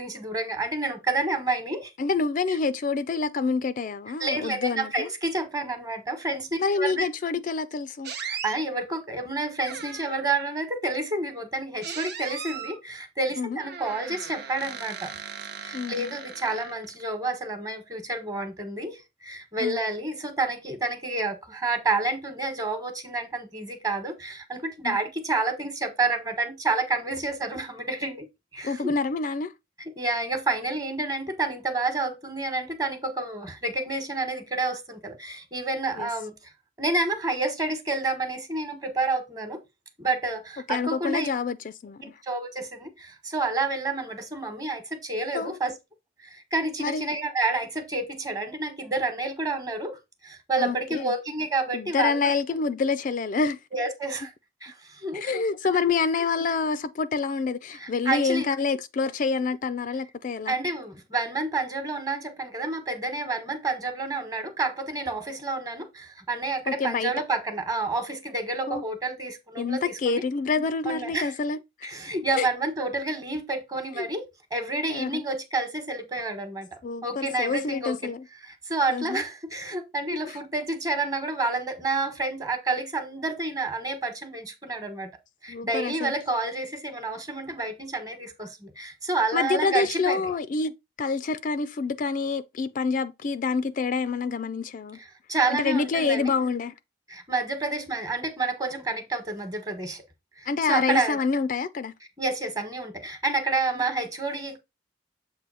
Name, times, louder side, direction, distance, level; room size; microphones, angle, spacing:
voice 1, 0.0-1.9 2.5-2.6 4.2-7.0 8.2-15.1 15.6-28.3 28.5-28.9 30.0-36.5 36.8-39.6 40.0-41.3 42.0-45.7 46.2-52.4 53.7-54.3 54.6-55.7 57.7-58.5 60.5-70.2 70.8-71.3 71.8-74.2 74.5-78.1 78.4-85.1 85.4-90.3 94.9-96.3 97.1-100.0 100.4-101.2 102.2-104.6, right 2 dB, 20° right, 1.1 m, -29 dB
voice 2, 2.0-5.1 6.6-8.1 13.4-13.6 15.7-16.1 19.6-19.8 24.8-25.0 28.6-29.5 36.0-36.1 40.7-42.1 45.3-45.6 46.8-47.0 50.6-51.1 51.7-53.6 55.1-60.6 66.7-67.1 68.7-68.8 69.6-71.6 72.4-72.5 74.0-74.1 74.9-75.2 76.8-78.2 78.9-79.2 80.1-80.2 85.5-86.1 89.3-90.7 91.0-95.0 95.5-96.7 100.5-101.9, left 4 dB, 40° left, 0.3 m, -27 dB
sound 1, 8.0-8.6 9.6-10.3 11.8-12.8 13.6-17.0, right 7 dB, 55° right, 0.7 m, -38 dB
7.6 x 2.7 x 5.4 m
head